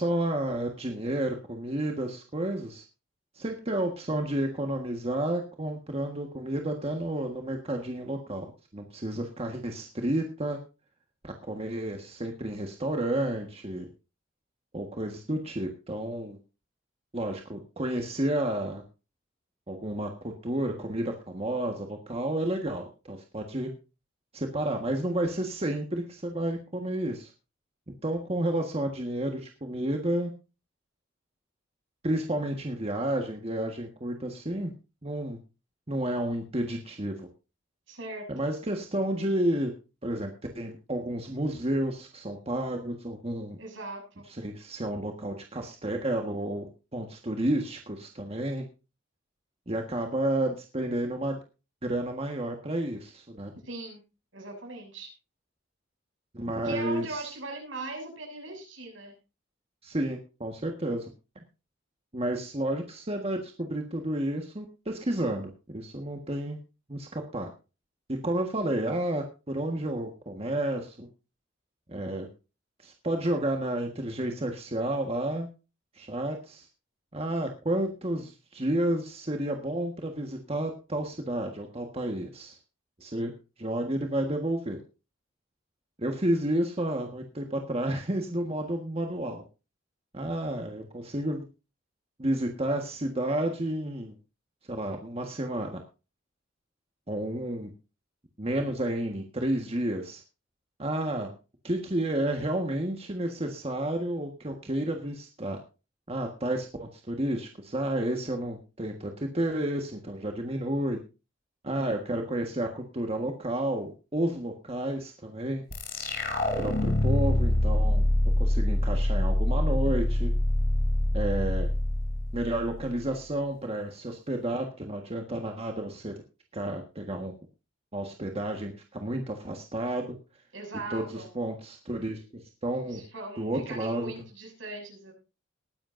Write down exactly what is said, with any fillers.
relação a dinheiro, comida, as coisas, sempre tem a opção de economizar comprando comida até no, no mercadinho local. Você não precisa ficar restrita a comer sempre em restaurante ou coisas do tipo. Então, lógico, conhecer a- alguma cultura, comida famosa, local, é legal. Então você pode separar, mas não vai ser sempre que você vai comer isso. Então, com relação a dinheiro de comida, principalmente em viagem, viagem curta assim, não, não é um impeditivo. É Certo. mais questão de, por exemplo, tem alguns museus que são pagos, algum, não Exato. sei se é um local de castelo ou pontos turísticos também, e acaba despendendo uma grana maior para isso, né? Sim, exatamente. Que é onde eu acho que Mas, vale mais a pena investir, né? sim, com certeza. Mas lógico que você vai descobrir tudo isso pesquisando. Isso não tem como escapar. E como eu falei, ah, por onde eu começo? Você pode jogar na inteligência artificial lá, chats. Ah, quantos dias seria bom para visitar tal cidade ou tal país? Você joga e ele vai devolver. Eu fiz isso há muito tempo atrás do modo manual. Ah, eu consigo visitar a cidade em, sei lá, uma semana, ou um, menos ainda, em três dias. Ah, o que que é realmente necessário ou que eu queira visitar? Ah, tais pontos turísticos. Ah, esse eu não tenho tanto interesse, então já diminui. Ah, eu quero conhecer a cultura local, os locais também, o próprio povo, então eu consigo encaixar em alguma noite. Melhor localização para se hospedar, porque não adianta nada você ficar, pegar um- uma hospedagem que fica muito afastado e todos os Exato. pontos turísticos estão do Vão outro ficar ali lado. do- muito distantes.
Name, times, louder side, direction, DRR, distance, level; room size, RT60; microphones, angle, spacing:
voice 1, 0.0-2.8 3.4-10.6 11.2-13.9 14.7-16.4 17.1-18.8 19.7-23.7 24.3-27.3 28.0-30.3 32.0-34.7 35.0-35.4 35.9-37.3 38.3-39.7 40.0-43.6 44.4-48.6 49.7-51.4 51.8-53.5 56.3-57.3 59.8-61.1 62.1-66.6 66.9-67.5 68.1-71.1 71.9-72.3 72.8-75.5 75.9-76.7 77.1-82.5 83.0-83.3 83.6-84.8 86.0-89.4 90.1-91.4 92.2-94.1 94.7-95.8 97.1-97.7 98.4-100.2 100.8-101.3 101.6-105.6 106.1-111.0 111.6-115.6 116.6-118.1 118.4-120.3 121.1-121.7 122.3-126.1 126.5-127.4 127.9-130.2 130.9-132.2 132.6-133.0 133.4-134.1, right 1 dB, 30° right, 3 dB, 1.5 m, -31 dB
voice 2, 37.9-38.5 43.6-44.3 53.6-54.0 54.3-55.1 56.6-59.1 130.5-131.3 132.9-135.1, right 2 dB, 80° right, 2 dB, 7.0 m, -39 dB
sound 1, 115.7-123.0, left 1 dB, 50° left, 3.6 m, -25 dB
19.5 x 11.0 x 2.6 m, 0.30 s
head